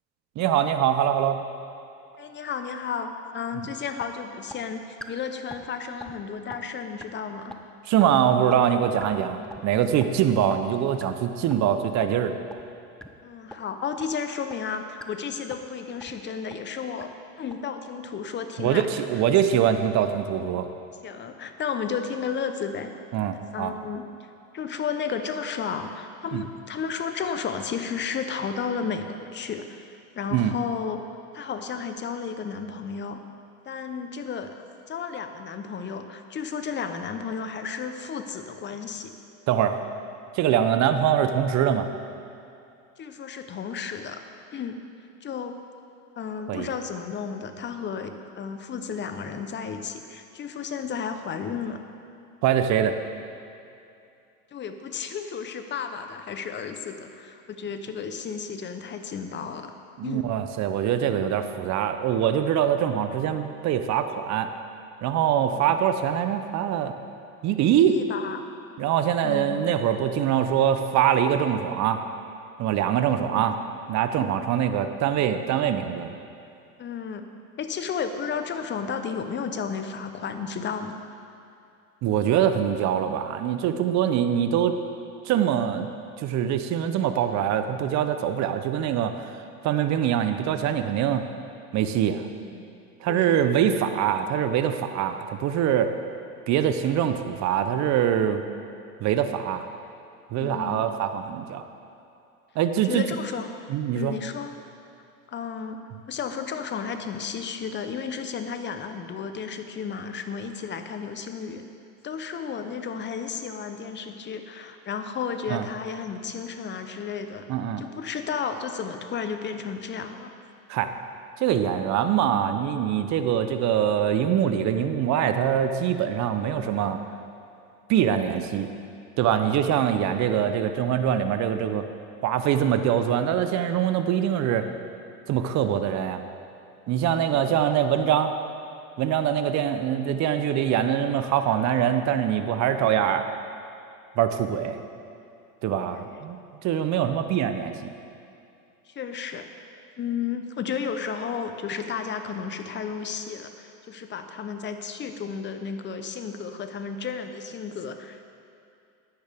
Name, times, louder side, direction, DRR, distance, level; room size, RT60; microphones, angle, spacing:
voice 1, 0.4-1.4 7.9-12.3 18.6-20.7 23.1-23.7 26.3-26.4 30.3-30.5 39.5-39.8 40.3-41.9 46.5-46.7 52.4-53.0 60.0-64.5 65.0-66.9 67.4-68.0 68.8-72.0 72.6-73.6 73.9-76.1 82.0-84.8 85.2-85.9 86.2-89.3 89.6-91.2 91.7-92.3 93.0-95.9 96.5-98.4 99.0-99.7 100.3-101.6 102.6-103.0 103.7-104.2 115.5-115.7 117.5-117.8 120.7-120.9 121.4-127.0 127.9-128.7 129.2-131.9 132.2-134.7 135.3-136.2 136.9-138.3 139.0-143.3 144.2-144.8 145.6-147.9, right 9 dB, 40° right, 9 dB, 0.8 m, -23 dB
voice 2, 2.2-7.5 13.2-18.9 19.1-19.2 21.0-22.9 23.5-24.1 24.5-31.0 31.3-33.2 33.6-39.1 43.0-44.2 44.5-44.8 45.2-45.5 46.2-51.8 54.5-59.7 60.0-60.2 65.4-65.8 67.7-68.4 69.2-69.7 73.1-73.5 74.2-74.3 76.8-77.3 77.6-81.0 92.5-92.6 93.1-93.4 100.4-100.8 102.8-103.5 103.9-104.5 105.3-105.8 106.1-111.6 112.0-117.5 117.8-120.3 137.2-137.6 145.9-146.1 148.9-149.5 150.0-158.3, left 6 dB, 25° left, 8 dB, 0.9 m, -33 dB
sound 1, 3.5-3.6 4.0-4.1 4.5-4.6 5.0-5.1 5.5-5.7 6.0-6.1 6.5-6.6 7.0-7.1 7.5-7.6 8.0-8.1 8.5-8.6 9.0-9.2 9.5-9.6 10.0-10.1 10.5-10.6 11.0-11.1 11.5-11.6 12.0-12.1 12.5-12.7 13.0-13.1 13.5-13.6 14.0-14.1 14.5-14.6 15.0-15.1 15.5-15.7 16.0-16.1 16.5-16.6 17.0-17.1 17.5-17.6, left 1 dB, ahead, 0.5 m, -40 dB
14.0 x 10.0 x 3.6 m, 2.7 s
hypercardioid pair, 95°, 43 cm